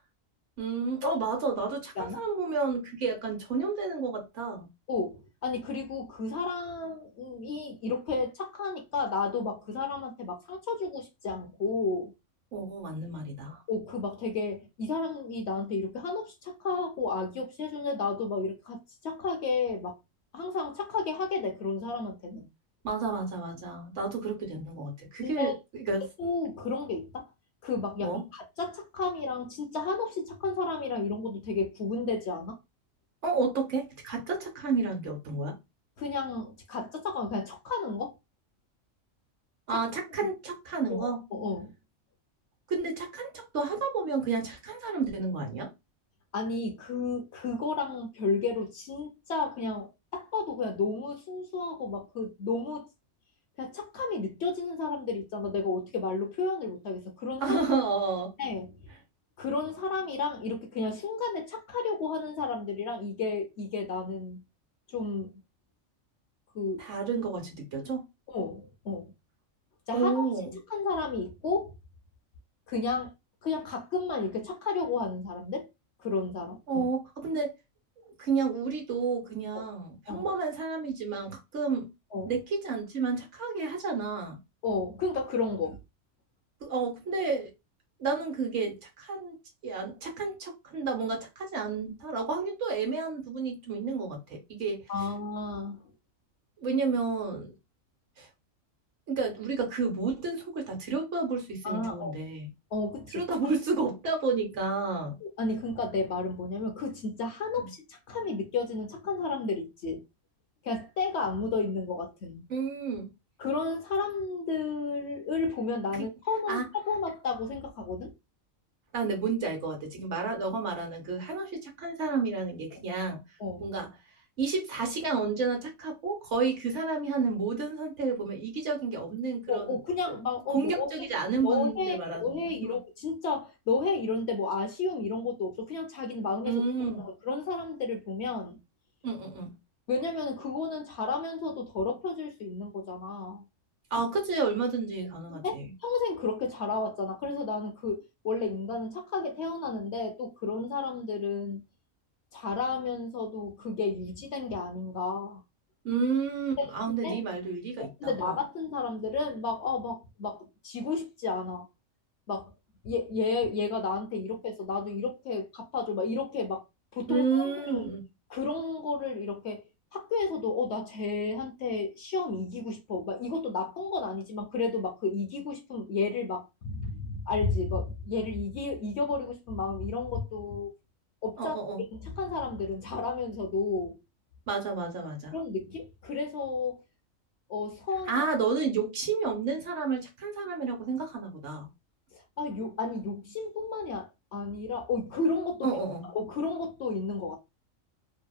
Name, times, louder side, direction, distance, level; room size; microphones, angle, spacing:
voice 1, 0.6-4.7 12.5-13.6 22.8-26.0 28.0-28.2 33.2-35.5 39.7-41.2 42.7-45.7 57.4-58.3 66.8-68.1 69.9-70.5 76.7-77.5 78.1-81.9 82.3-84.4 86.6-87.5 88.0-89.3 89.6-94.8 96.6-97.5 98.2-98.3 99.1-102.5 103.1-105.1 107.6-107.7 112.5-113.1 115.9-116.0 116.5-116.7 118.9-123.2 123.6-123.9 124.4-129.7 130.1-130.2 130.5-132.8 136.4-137.0 139.0-139.5 143.9-145.7 155.8-158.4 167.1-168.0 181.4-181.8 184.5-185.3 188.1-191.7 195.6-196.0, right 4 dB, 65° right, 1.0 m, -31 dB
voice 2, 4.9-12.1 13.7-20.0 20.3-22.5 25.2-25.5 26.2-27.3 27.6-32.6 36.0-38.1 39.7-39.8 40.9-41.7 46.3-52.9 53.6-57.6 58.4-58.7 59.4-64.4 64.9-65.3 66.5-66.8 68.3-69.1 69.9-70.3 70.7-71.7 72.7-73.1 73.4-75.7 76.0-76.9 79.5-79.6 80.1-80.2 82.1-82.3 84.6-85.8 94.9-95.8 101.6-102.1 102.7-103.2 105.2-110.0 110.6-112.4 113.4-118.1 123.4-123.7 129.5-131.1 131.4-136.5 136.8-138.6 139.9-143.4 145.3-145.5 145.8-151.6 152.3-155.4 156.6-156.7 157.0-157.2 158.0-161.7 162.3-162.5 162.8-166.6 166.9-167.9 168.3-169.6 169.9-180.7 181.2-181.5 181.9-184.0 185.3-186.8 187.5-188.2 192.1-195.7 196.1-197.4, left 4 dB, 65° left, 0.8 m, -32 dB
2.7 x 2.0 x 2.3 m
omnidirectional pair, 1.4 m